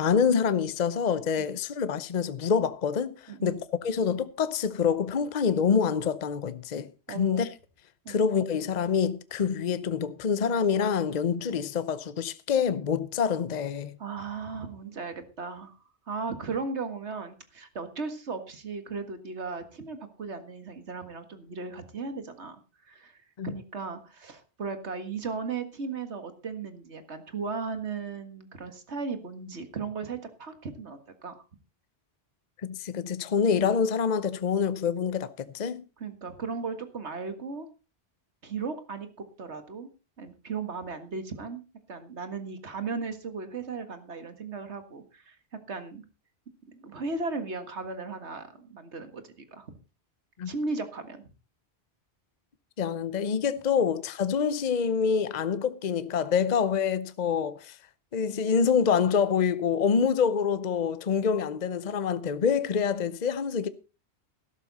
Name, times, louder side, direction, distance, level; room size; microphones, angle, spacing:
voice 1, 0.0-6.9 7.1-7.5 8.1-14.0 23.4-23.5 32.6-35.8 50.4-50.5 52.8-57.8 58.1-63.7, left 6 dB, 45° left, 0.8 m, -26 dB
voice 2, 7.1-7.5 8.1-8.2 14.0-15.7 16.1-23.2 23.4-31.4 36.0-37.7 38.4-39.1 39.4-39.9 40.2-41.6 41.9-45.4 45.7-46.0 46.7-49.2 49.5-49.8 50.5-51.2, right 4 dB, 80° right, 2.0 m, -36 dB
13.0 x 12.0 x 4.1 m
omnidirectional pair, 1.1 m